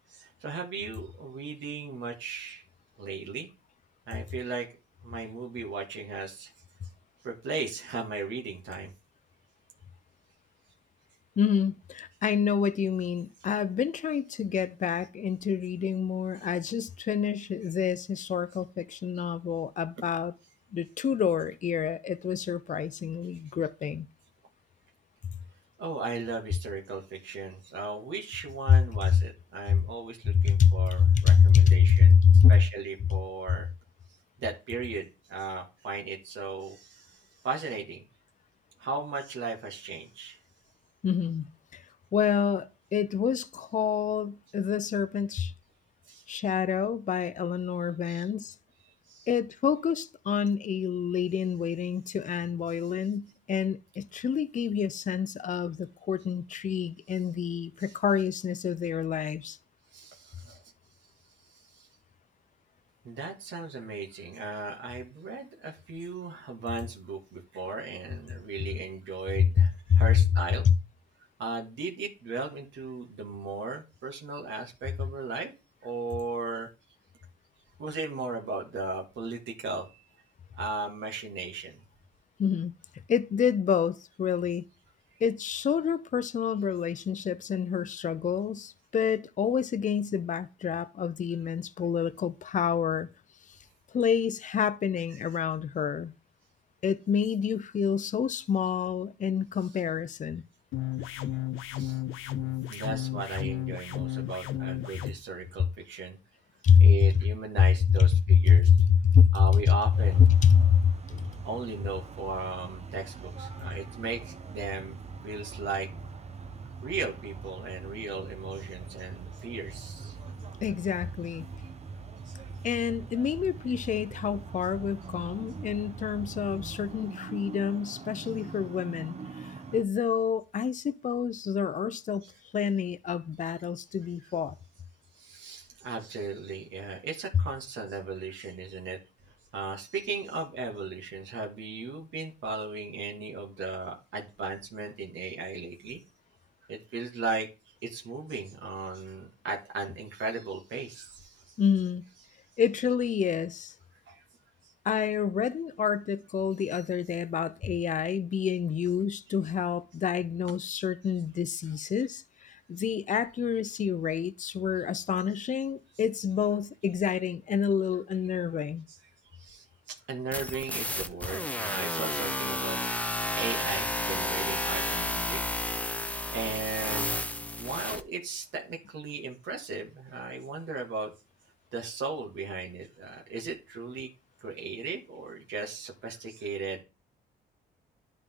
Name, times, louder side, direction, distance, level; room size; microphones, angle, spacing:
voice 1, 0.1-2.6 3.0-3.5 4.1-4.7 5.0-6.5 7.2-8.9 16.4-16.5 25.8-33.7 34.4-38.0 38.8-40.4 46.1-46.4 48.1-48.2 49.1-49.3 59.9-60.6 61.5-61.9 63.0-70.7 71.4-75.5 75.8-76.7 77.8-80.0 80.6-81.8 101.8-102.0 102.3-106.2 106.8-108.7 109.3-110.2 111.4-115.0 115.2-115.9 116.8-120.2 122.3-122.5 132.2-132.3 135.1-139.0 139.5-146.0 146.7-147.5 147.8-151.6 154.1-154.2 156.7-156.8 160.7-160.8 168.9-169.0 169.3-172.8 173.4-175.7 176.0-181.1 181.7-184.1 184.4-186.8, right 4 dB, 70° right, 2.0 m, -37 dB
voice 2, 11.4-20.3 20.7-24.1 28.7-28.8 29.7-29.8 30.3-30.7 31.0-32.6 41.0-41.8 42.1-45.5 46.3-48.5 49.3-59.6 69.6-70.0 82.4-82.7 83.1-84.6 85.2-93.1 93.9-96.1 96.8-100.4 106.6-107.1 108.0-109.3 110.2-110.9 120.6-121.5 122.6-132.2 132.5-134.6 151.6-152.0 152.6-153.7 154.8-168.9, left 7 dB, 40° left, 0.6 m, -26 dB
sound 1, 100.7-105.1, left 14 dB, 90° left, 0.6 m, -33 dB
sound 2, 109.9-129.8, right 4 dB, 35° right, 1.1 m, -42 dB
sound 3, 170.3-178.0, left 1 dB, 5° left, 0.8 m, -32 dB
11.0 x 3.9 x 3.8 m
cardioid pair, 90°, 20 cm